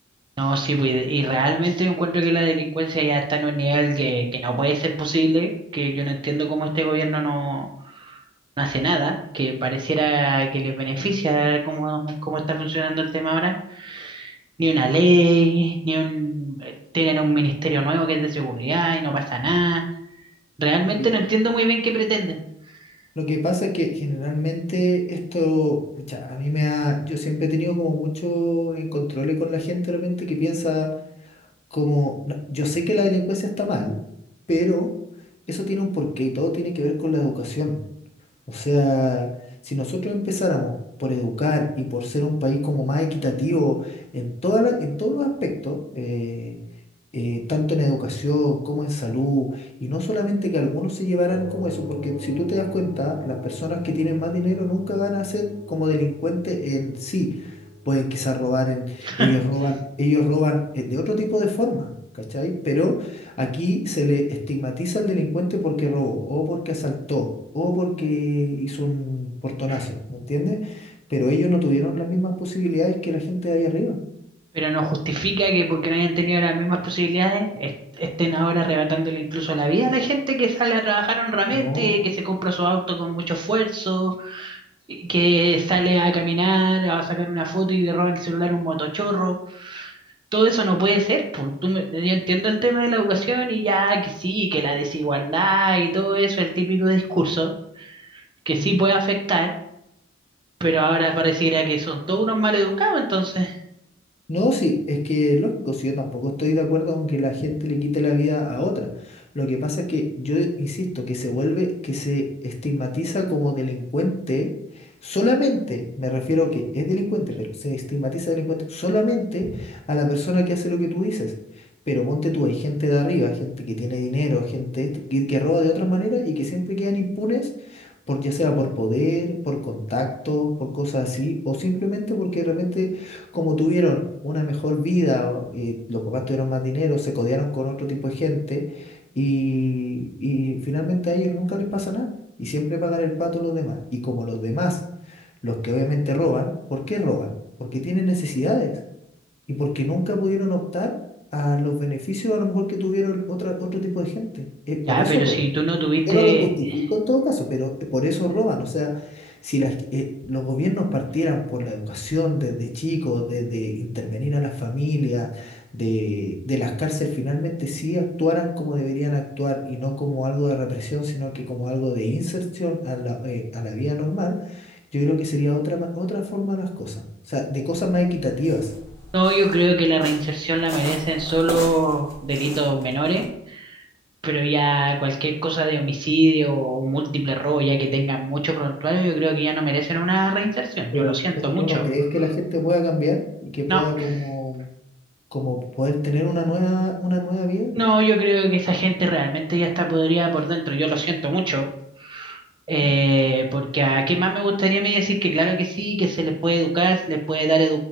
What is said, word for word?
No, sí, pues, y realmente encuentro que la delincuencia ya está en un nivel que, que no puede ser posible, que yo no entiendo cómo este gobierno no, no hace nada, que pareciera que les beneficia cómo, cómo está funcionando el tema ahora. Ni una ley, ni un... Tienen un ministerio nuevo que es de seguridad y no pasa nada. Realmente no entiendo muy bien qué pretenden. Lo que pasa es que generalmente esto, pucha, a mí me ha, yo siempre he tenido como mucho en control con la gente realmente que piensa como, no, yo sé que la delincuencia está mal, pero eso tiene un porqué y todo tiene que ver con la educación. O sea, si nosotros empezáramos por educar y por ser un país como más equitativo en, toda la- en todos los aspectos, eh, eh, tanto en educación como en salud, y no solamente que algunos se llevaran como eso, porque si tú te das cuenta, las personas que tienen más dinero nunca van a ser como delincuentes en sí. Pueden quizás robar, en- ellos roban, ellos roban eh, de otro tipo de forma, ¿cachai? Pero aquí se le estigmatiza al delincuente porque robó, o porque asaltó, o porque hizo un portonazo, ¿me entiendes? Pero ellos no tuvieron las mismas posibilidades que la gente de ahí arriba. Pero no justifica que porque no hayan tenido las mismas posibilidades est- estén ahora arrebatándole incluso la vida a la gente que sale a trabajar honramente, que No, se compra su auto con mucho esfuerzo, que sale a caminar, a sacar una foto y le roba el celular a un motochorro. Todo eso no puede ser, pues. Tú me- yo entiendo el tema de la educación y ya que sí, que la desigualdad y todo eso, el típico discurso, que sí puede afectar, pero ahora pareciera que son todos unos mal educados, entonces. no, sí, es que lógico, sí, yo tampoco estoy de acuerdo con que la gente le quite la vida a otra. Lo que pasa es que yo insisto, que se vuelve, que se estigmatiza como delincuente solamente, me refiero a que es delincuente, pero se estigmatiza delincuente solamente a la persona que hace lo que tú dices. Pero ponte tú, hay gente de arriba, gente que tiene dinero, gente que, que roba de otra manera y que siempre quedan impunes por ya sea por poder, por contacto, por cosas así, o simplemente porque de repente como tuvieron una mejor vida, o- y los papás tuvieron más dinero, se codearon con otro tipo de gente y, y finalmente a ellos nunca les pasa nada y siempre pagan el pato los demás. Y como los demás, los que obviamente roban, ¿por qué roban? Porque tienen necesidades y porque nunca pudieron optar a los beneficios a lo mejor que tuvieron otra, otro tipo de gente. Eh, por Ya, eso pero si tú no yo no lo tuviste. justifico en todo caso, pero por eso roban. O sea, si las- eh, los gobiernos partieran por la educación desde chicos, desde intervenir a las familias, de, de las cárceles, finalmente sí actuaran como deberían actuar y no como algo de represión, sino que como algo de inserción a la, eh, a la vida normal, yo creo que sería otra, ma- otra forma de las cosas. O sea, de cosas más equitativas. No, yo creo que la reinserción la merecen solo delitos menores, pero ya cualquier cosa de homicidio o múltiple robo, ya que tengan mucho prontuario, yo creo que ya no merecen una reinserción. Yo lo Pero, siento pero ¿tú no mucho. crees que la gente pueda cambiar y que No, pueda como, como poder tener una nueva, una nueva vida? no, yo creo que esa gente realmente ya está podrida por dentro. Yo lo siento mucho. Eh, porque a qué más me gustaría a mí decir que claro que sí, que se les puede educar, se les puede dar educación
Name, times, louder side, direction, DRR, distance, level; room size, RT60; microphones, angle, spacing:
voice 1, 0.4-8.2 8.6-19.8 20.6-22.4 59.0-59.3 69.7-69.8 74.5-84.6 84.9-90.0 90.3-99.5 100.6-103.6 154.9-156.5 179.1-183.8 184.2-191.8 193.7-194.1 197.8-201.7 202.0-202.4 202.7-207.8, right 2 dB, 25° right, 3 dB, 0.4 m, -22 dB
voice 2, 23.2-30.9 31.7-34.0 34.5-34.9 35.5-37.8 38.5-39.3 39.6-40.7 41.0-46.6 47.1-57.5 57.9-61.9 62.1-67.3 67.5-74.0 81.5-81.9 98.6-98.8 104.3-114.5 114.7-121.3 121.9-142.1 142.4-144.8 145.1-147.3 147.6-148.7 149.5-150.9 151.3-155.4 156.1-176.9 177.3-178.7 190.9-194.7 195.3-197.7, left 1 dB, 35° left, 4 dB, 0.7 m, -24 dB
sound 1, 51.3-60.0, left 2 dB, 70° right, 1.6 m, -39 dB
sound 2, 177.7-183.3, left 1 dB, 15° left, 1.0 m, -37 dB
6.1 x 2.9 x 2.9 m, 0.79 s
head